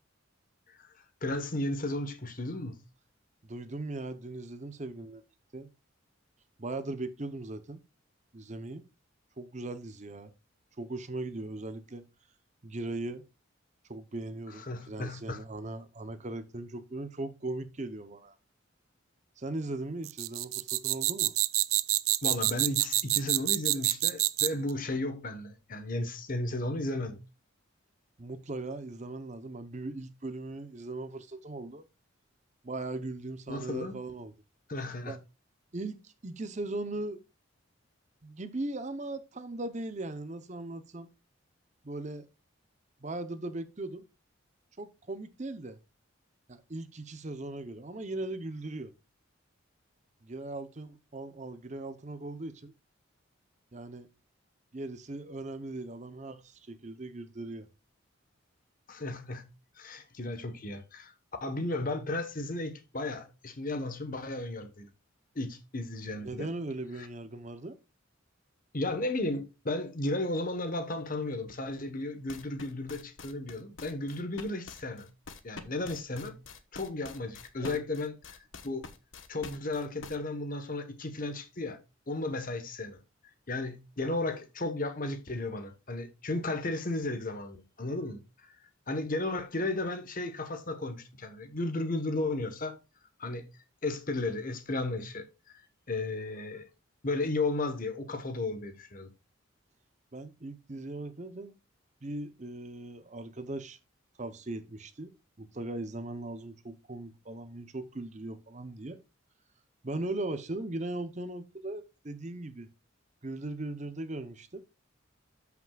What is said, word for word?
Prens'in yeni sezonu çıkmış, duydun mu? Duydum ya. Dün izledim sevgilimle birlikte. Bayağıdır bekliyordum zaten izlemeyi. Çok güzel dizi ya. Çok hoşuma gidiyor. Özellikle Giray'ı çok beğeniyorum. Prens yani ana ana karakterini çok beğeniyorum. Çok komik geliyor bana. Sen izledin mi hiç? İzleme fırsatın oldu mu? Valla ben iki, iki sezonu izledim işte ve bu şey yok bende. Yani yeni, yeni sezonu izlemedim. Mutlaka izlemen lazım. Ben bir ilk bölümü izleme fırsatım oldu. Bayağı güldüğüm sahneler Nasıldı? falan oldu. Ya ilk iki sezonu gibi ama tam da değil yani. Nasıl anlatsam. Böyle bayağıdır da bekliyordum. Çok komik değil de. Ya ilk iki sezona göre ama yine de güldürüyor. Giray Altın al, al Giray Altınok olduğu için yani gerisi önemli değil. Adam her şekilde güldürüyor. Kira çok iyi ya. Abi bilmiyorum, ben Prens dizisine ilk baya, şimdi yalan söyleyeyim, baya önyargılıydım. İlk izleyeceğimde. Neden öyle bir önyargın vardı? Ya ne bileyim, ben Giray'ı o zamanlar daha tam tanımıyordum. Sadece biliyor, Güldür Güldür'de çıktığını biliyordum. Ben Güldür Güldür'de hiç sevmem. Yani neden hiç sevmem? Çok yapmacık. Özellikle ben bu çok güzel hareketlerden bundan sonra iki falan çıktı ya. Onu da mesela hiç sevmem. Yani genel olarak çok yapmacık geliyor bana. Hani çünkü kalitelisini izledik zamanında. Anladın mı? Hani genel olarak Giray'ı da ben şey kafasına koymuştum kendime. Güldür Güldür'de oynuyorsa hani esprileri, espri anlayışı eee, böyle iyi olmaz diye o kafada olur diye düşünüyordum. Ben ilk diziye bakarken bir e, arkadaş tavsiye etmişti. Mutlaka izlemen lazım, çok komik falan, beni çok güldürüyor falan diye. Ben öyle başladım. Giren Altınordu'da dediğin gibi Güldür Güldür'de görmüştüm.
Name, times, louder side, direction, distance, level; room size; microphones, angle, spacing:
voice 1, 1.2-2.8 14.6-15.4 22.2-27.2 33.5-33.9 34.7-35.2 58.9-59.5 59.8-61.1 61.4-64.9 65.3-66.5 67.0-67.1 68.7-75.1 75.4-76.4 76.7-78.9 79.3-81.8 82.1-83.0 83.5-88.2 88.9-92.8 93.2-93.5 93.8-95.2 95.9-96.7 97.0-99.1, left 2 dB, 40° left, 1.2 m, -34 dB
voice 2, 3.4-5.2 5.5-5.7 6.6-7.8 8.3-8.8 9.4-10.3 10.8-12.1 12.6-13.2 13.9-18.4 19.4-21.3 28.2-31.8 32.6-34.3 35.1-35.2 35.7-37.2 38.2-41.1 41.8-42.3 43.0-44.0 44.8-45.8 46.5-48.9 50.2-52.7 53.7-54.1 54.7-57.7 66.2-67.8 77.6-77.8 100.1-101.5 102.0-103.8 104.2-109.0 109.8-112.7 113.2-114.6, right 2 dB, 35° right, 0.7 m, -39 dB
sound 1, 20.0-24.7, right 18 dB, 85° right, 0.5 m, -27 dB
sound 2, 72.3-80.2, left 4 dB, 65° left, 1.1 m, -46 dB
13.5 x 5.9 x 2.3 m
head